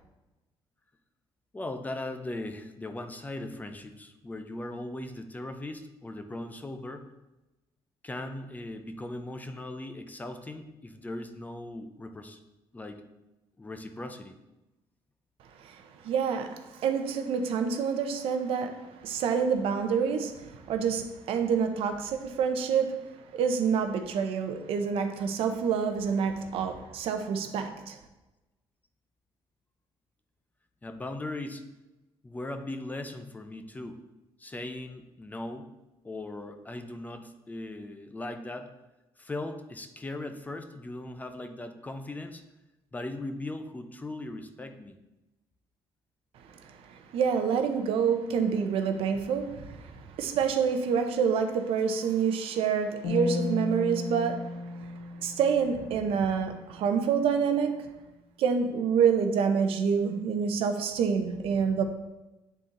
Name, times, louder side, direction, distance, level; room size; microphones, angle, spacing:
voice 1, 1.5-7.1 8.0-12.4 12.7-13.0 13.6-14.4 30.8-31.6 32.2-34.0 34.4-35.7 36.0-38.7 39.2-42.4 42.9-45.0 60.0-60.1, left 2 dB, 15° left, 0.5 m, -39 dB
voice 2, 15.6-23.0 23.3-28.0 46.4-57.8 58.4-61.8, right 6 dB, 80° right, 0.7 m, -27 dB
sound 1, 53.0-56.4, left 2 dB, 85° left, 1.1 m, -34 dB
7.5 x 3.9 x 3.8 m
cardioid pair, 105°, 10 cm